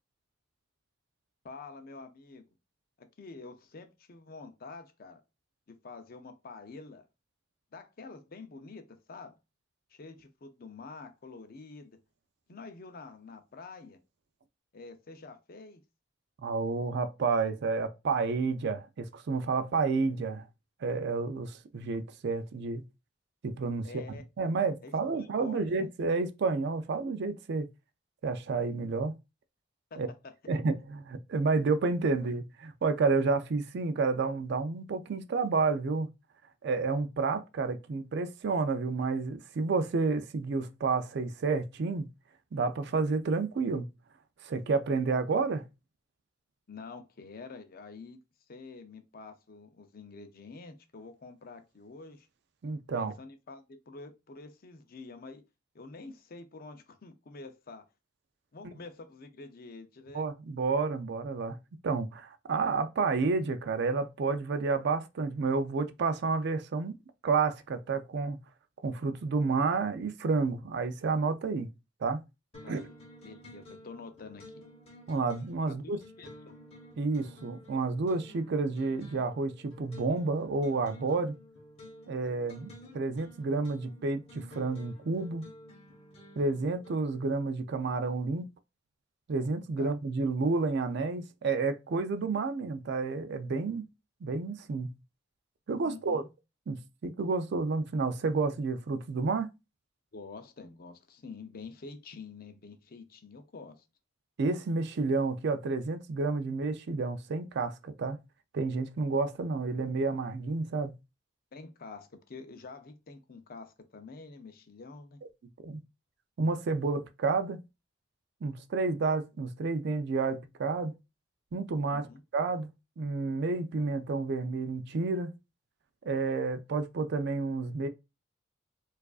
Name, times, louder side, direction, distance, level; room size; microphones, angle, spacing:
voice 1, 1.4-2.5 3.0-5.2 5.7-7.1 7.7-9.4 9.9-12.0 12.5-14.0 14.7-15.8 23.8-24.2 24.8-25.7 29.9-30.3 46.7-48.2 48.5-52.3 53.0-55.4 55.7-57.8 58.5-60.3 72.6-72.8 73.2-74.7 75.7-76.5 89.8-89.9 95.8-96.3 100.1-103.8 111.5-115.2 121.9-122.2, left 4 dB, 50° left, 0.5 m, -47 dB
voice 2, 16.4-20.4 20.8-22.8 23.4-23.9 24.4-27.7 28.2-29.2 30.0-30.1 30.5-36.1 36.6-42.1 42.5-43.9 44.4-45.6 52.6-53.1 58.6-58.7 60.1-61.6 61.8-67.0 67.2-68.4 68.8-71.7 72.0-72.2 72.7-72.8 75.1-76.0 77.0-81.4 82.1-85.5 86.4-88.5 89.3-93.9 94.2-94.9 95.7-96.2 96.7-99.5 104.4-108.2 108.5-110.9 115.6-115.8 116.4-117.6 118.4-120.9 121.5-122.1 122.3-122.7 123.0-125.3 126.1-127.9, right 4 dB, 60° right, 0.4 m, -30 dB
sound 1, 72.5-87.3, left 1 dB, 30° left, 1.1 m, -52 dB
4.6 x 2.5 x 2.4 m
head